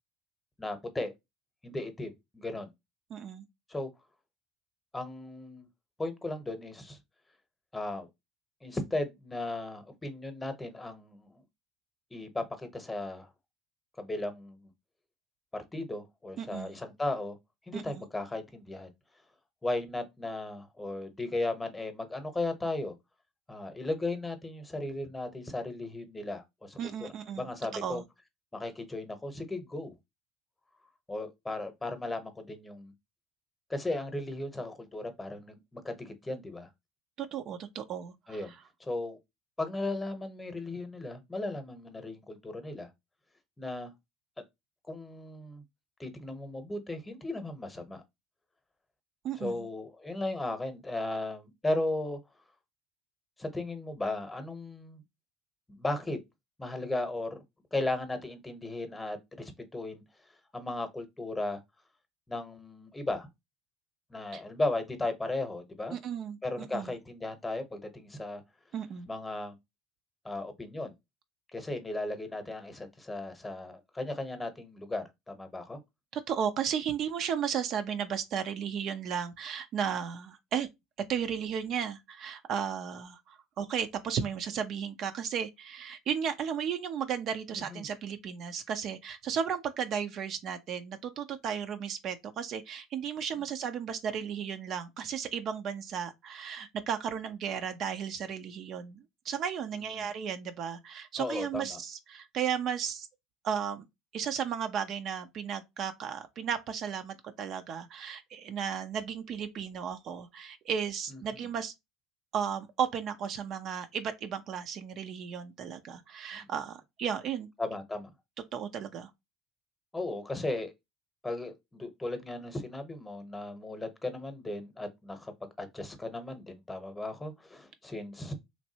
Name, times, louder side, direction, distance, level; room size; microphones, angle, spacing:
voice 1, 0.6-1.1 1.6-2.7 3.7-3.9 4.9-5.7 6.0-7.0 7.7-8.1 8.6-11.3 12.1-13.3 14.0-14.7 15.5-17.4 17.7-18.9 19.6-22.9 23.5-27.1 27.3-28.0 28.5-29.9 31.1-32.9 33.7-36.7 38.3-38.5 38.8-39.2 39.6-42.9 43.6-43.9 44.9-45.6 46.0-48.0 49.4-52.2 53.4-55.0 55.7-56.2 56.6-57.4 57.7-60.0 60.5-61.6 62.3-63.3 64.1-66.0 66.4-68.4 69.1-69.5 70.2-70.9 71.5-75.8 87.5-87.9 99.8-100.1 101.2-101.8 111.1-111.5 116.3-116.4 117.6-118.1 119.9-120.7 121.2-125.3 125.6-128.3, left 2 dB, 15° left, 0.9 m, -36 dB
voice 2, 3.1-3.4 16.4-16.8 17.7-17.8 26.8-27.5 27.8-28.0 37.2-38.4 49.2-49.7 64.3-64.4 65.9-66.4 66.7-66.9 68.7-69.1 76.1-80.7 81.1-103.1 103.4-103.9 104.1-111.7 112.3-117.5 118.5-119.1, right 7 dB, 55° right, 0.4 m, -34 dB
3.1 x 2.5 x 2.8 m
hypercardioid pair, 70°, 0 cm